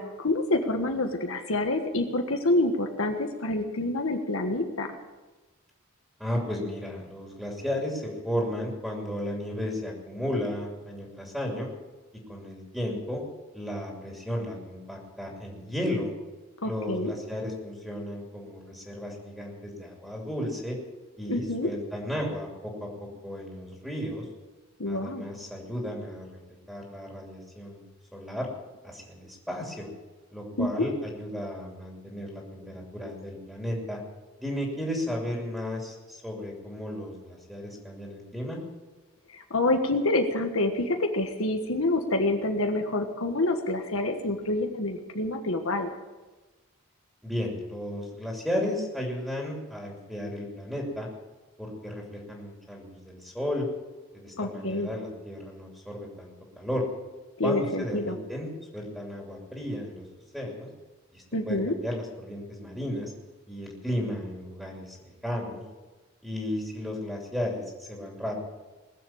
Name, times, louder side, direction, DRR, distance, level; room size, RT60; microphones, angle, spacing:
voice 1, 0.0-4.9 16.6-17.1 21.3-21.7 24.8-25.3 30.6-30.9 39.3-45.9 54.4-54.9 57.4-58.2 61.3-61.7, left 2 dB, 80° left, 5 dB, 1.4 m, -27 dB
voice 2, 6.2-11.7 12.3-13.2 13.5-16.1 16.6-20.8 21.2-24.2 24.8-26.4 26.7-27.8 28.1-28.5 28.8-29.9 30.3-34.0 34.4-38.6 47.2-51.1 51.6-53.6 54.1-56.8 57.4-60.1 60.3-60.7 61.1-63.1 63.5-65.0 65.2-65.6 66.2-68.4, left 1 dB, ahead, -2 dB, 2.7 m, -34 dB
20.0 x 7.3 x 8.8 m, 1.2 s
head